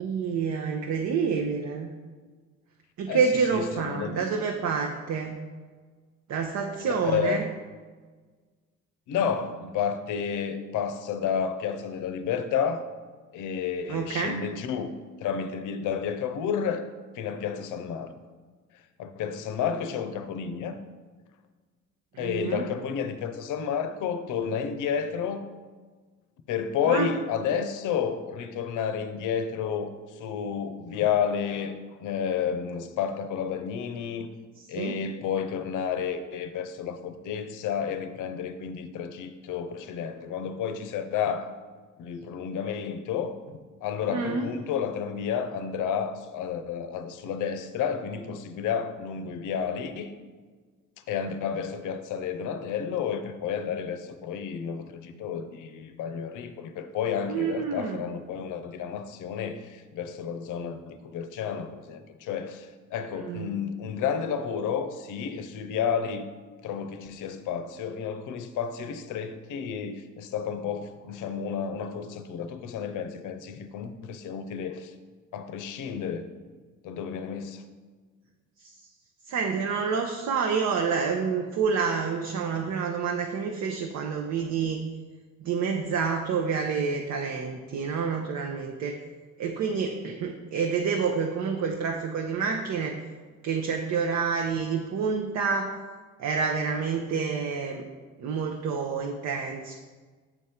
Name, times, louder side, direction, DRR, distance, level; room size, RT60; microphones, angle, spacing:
voice 1, 0.0-1.9 3.0-5.4 6.3-7.4 13.9-14.4 22.1-22.6 26.9-27.1 34.7-35.0 44.1-44.5 57.3-58.0 63.2-63.5 79.3-84.8 85.4-89.0 89.4-93.0 93.4-95.7 96.2-97.8 98.2-99.7, right 5 dB, 65° right, 2 dB, 0.7 m, -28 dB
voice 2, 3.5-4.3 6.8-7.4 9.1-12.9 13.3-14.9 15.2-16.9 17.1-18.1 19.0-20.8 22.2-25.5 26.5-34.3 34.7-41.5 42.0-50.1 51.1-66.2 66.6-74.9 75.3-76.3 76.8-77.6, left 7 dB, 85° left, 9 dB, 0.6 m, -31 dB
8.3 x 3.5 x 4.3 m, 1.4 s
cardioid pair, 90°, 30 cm